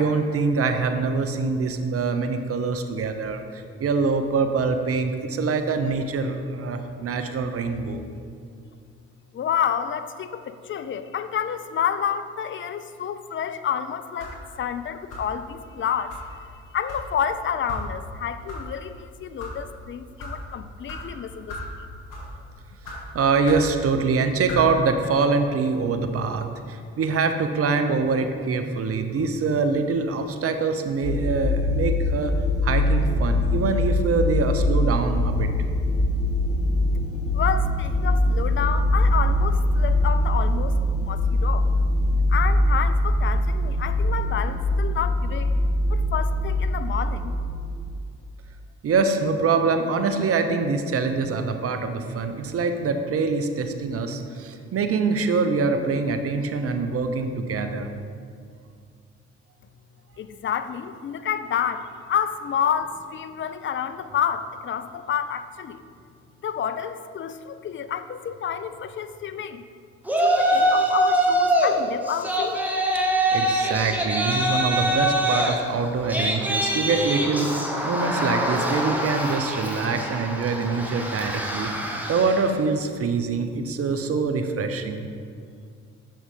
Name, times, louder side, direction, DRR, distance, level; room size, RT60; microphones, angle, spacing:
voice 1, 0.0-8.0 23.1-32.3 32.6-35.5 48.8-57.9 73.3-85.1, right 4 dB, 45° right, 7 dB, 0.8 m, -24 dB
voice 2, 9.3-16.5 16.7-21.6 37.3-41.7 42.3-45.5 45.9-47.3 60.2-65.8 66.4-69.6 70.2-72.6, left 8 dB, 40° left, 11 dB, 0.5 m, -29 dB
sound 1, 14.2-14.4 15.1-15.4 16.1-16.3 16.9-17.0 17.7-17.8 18.5-18.6 19.2-19.5 20.2-20.3 20.9-21.0 21.5-21.7 22.1-22.3 22.8-23.0 23.4-23.7 24.4-24.6, left 1 dB, 70° left, 1.9 m, -35 dB
sound 2, 31.0-47.8, left 1 dB, 85° right, 1.3 m, -22 dB
Yell, 70.1-71.7 72.1-82.5, right 1 dB, 5° right, 1.2 m, -24 dB
7.1 x 6.1 x 3.7 m, 2.2 s
hypercardioid pair, 50°, 32 cm